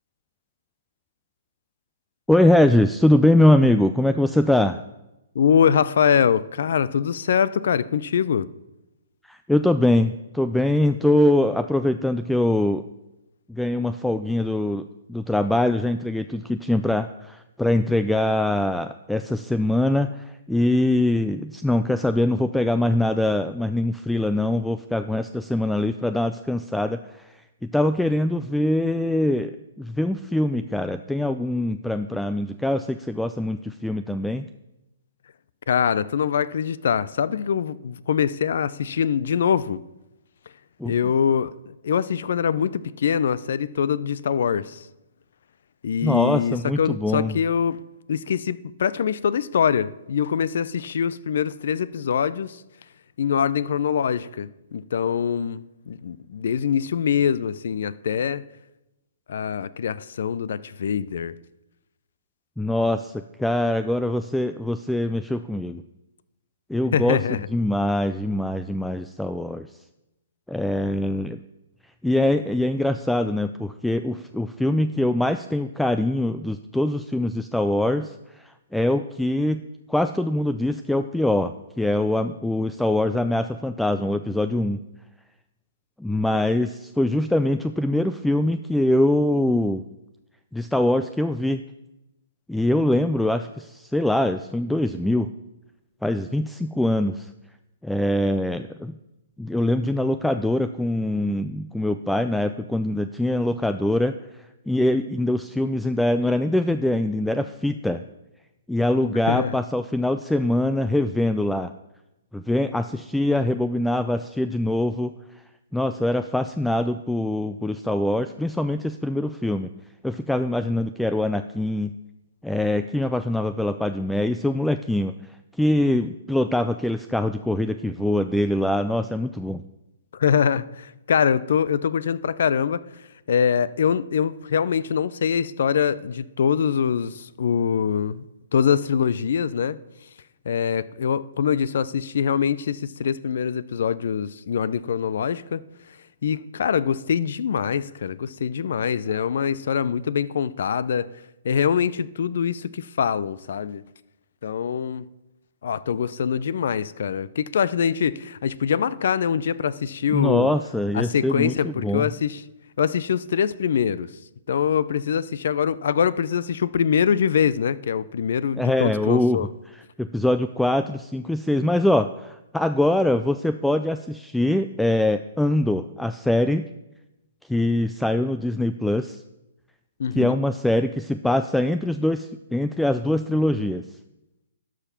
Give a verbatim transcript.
Oi, Regis, tudo bem, meu amigo? Como é que você tá? Oi, Rafael. Cara, tudo certo, cara, e contigo? Eu tô bem, tô bem, tô aproveitando que eu ganhei uma folguinha do, do trabalho, já entreguei tudo que tinha para para entregar essa semana e disse, não, quer saber, não vou pegar mais nada, mais nenhum freela não, vou ficar com o resto da semana livre para dar uma descansada. E tava querendo ver ver um filme, cara. Tem algum para para me indicar? Eu sei que você gosta muito de filme também. Cara, tu não vai acreditar. Sabe o que eu comecei a assistir de novo? Eu eu assisti quando era muito pequeno a série toda de Star Wars. E Nossa, só que muito eu só que bom. eu esqueci praticamente toda a história. E eu comecei a assistir os primeiros três episódios em ordem cronológica. Então, desde o início mesmo, assim, até a criação do Darth Vader. Nossa, cara, agora você você mexeu comigo. Eu gosto demais, demais, demais de Star Wars. É, e, é, e é engraçado, né? Porque o, o filme que eu mais tenho carinho de todos os filmes de Star Wars é o que quase todo mundo diz que é o pior, que é o, o Star Wars Ameaça Fantasma, o episódio um. Mas foi justamente o primeiro filme que eu de Star Wars que eu vi. E eu lembro, acho que, sei lá, isso foi em dois mil, faz vinte e cinco anos. É, eu lembro de ir na locadora com, com meu pai, na época quando ainda tinha locadora, e ele- ainda os filmes ainda não era nem D V D ainda, ainda era fita. E alugar, passar o final de semana revendo lá. Ver- Assistia, rebobinava, assistia de novo. Nossa, eu era fascinado por, por Star Wars, principalmente esse primeiro filme. Eu ficava imaginando que era o Anakin, é, que me apaixonava pela Padmé e seu molequinho, que pilotava aqueles carros de corrida que voa dele lá. Nossa, é muito bom. Cara, eu tô, eu tô curtindo pra caramba. É, eu, eu realmente não sei a história de todos os, o, todas as trilogias, né? É, eu, como eu disse, eu assisti realmente esses três primeiros episódios em ordem cronológica. E, cara, gostei demais, cara. Gostei demais. É uma história muito bem contada. É realmente tudo isso que falam, sabe? Então, ó, tô gostando demais, cara. O que que tu acha da gente? A gente podia marcar, né, um dia pra assistir o, Nossa, a ia ser sequência, muito porque eu bom. assisti, eu assisti os três primeiros. Então eu preciso assistir agora. o- Agora eu preciso assistir o primeiro de vez, né? Que é o primeiro de É, todos que o lançou. episódio quatro, cinco e seis. Mas, ó, agora você pode assistir é, Andor, a série que saiu no Disney Plus, que é Uhum. uma série que se passa entre os dois, entre as duas trilogias.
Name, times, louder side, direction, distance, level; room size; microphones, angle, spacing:
voice 1, 2.3-4.8 9.2-12.8 13.5-27.3 27.6-34.5 40.8-40.9 46.0-47.4 62.6-65.8 66.7-69.7 70.5-71.4 72.0-84.8 86.0-89.8 90.5-91.6 92.5-95.3 96.0-97.3 97.8-98.9 99.4-104.1 104.7-108.0 108.7-111.7 112.3-115.1 115.7-119.7 120.0-121.9 122.4-125.1 125.6-129.6 160.1-162.1 168.6-169.4 170.0-176.7 177.5-179.2 180.2-183.8, left 1 dB, 5° left, 0.3 m, -23 dB
voice 2, 5.3-8.5 35.7-39.8 40.8-41.6 41.8-44.9 45.8-47.8 48.1-52.6 53.2-58.5 59.3-61.3 66.9-67.4 109.3-109.6 130.1-132.9 133.3-138.3 138.5-139.8 140.5-145.6 146.2-151.1 151.4-153.8 154.4-155.1 155.6-160.5 160.9-162.4 162.8-164.1 164.5-169.5 180.0-180.4, left 7 dB, 65° left, 0.4 m, -23 dB
12.0 x 5.0 x 5.8 m
hypercardioid pair, 125°, 0 cm